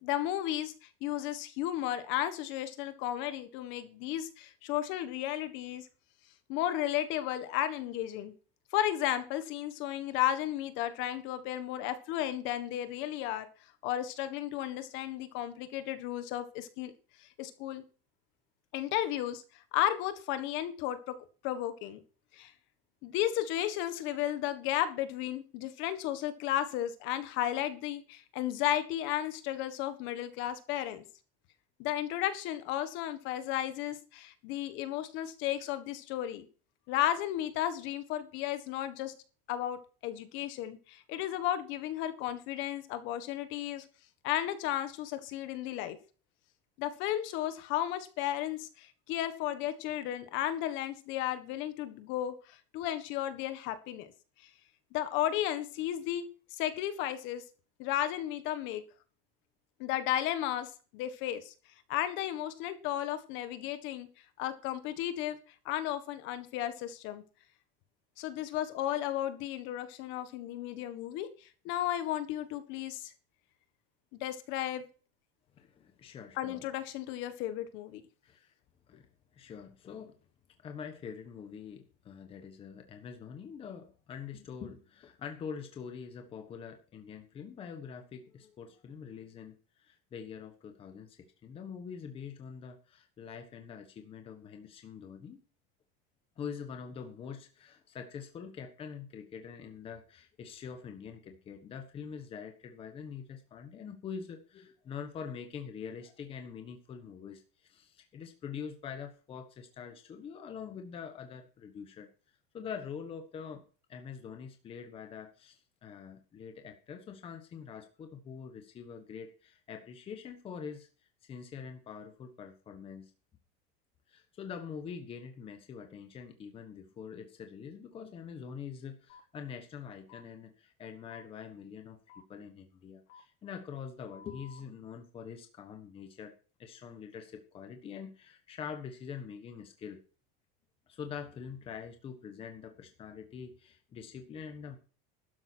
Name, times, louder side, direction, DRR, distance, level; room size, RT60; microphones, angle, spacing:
voice 1, 0.0-5.9 6.5-8.3 8.7-13.5 13.8-16.9 17.2-17.8 18.7-19.4 19.7-21.1 21.4-22.0 22.3-22.5 23.0-31.0 31.8-36.5 36.9-39.1 39.5-43.8 44.2-46.0 46.8-54.1 54.9-56.2 56.5-57.4 57.8-58.8 59.8-61.5 61.9-64.1 64.4-65.4 65.6-67.2 68.2-71.3 71.6-73.1 74.2-74.8 76.4-78.0, left 12 dB, 40° left, 10 dB, 1.6 m, -34 dB
voice 2, 75.6-76.7 78.2-78.5 78.9-79.1 79.3-80.2 80.6-95.4 96.4-112.1 112.5-113.6 113.9-120.9 121.2-123.1 124.1-136.3 136.6-140.0 140.9-144.8, left 7 dB, 20° left, 6 dB, 1.3 m, -45 dB
sound 1, 129.1-129.2 130.1-130.2 131.1-131.2 132.1-132.2 133.1-133.2 134.1-134.6, left 6 dB, 80° left, 4.8 m, -53 dB
12.5 x 10.5 x 4.5 m, 0.37 s
supercardioid pair, 175°, 29 cm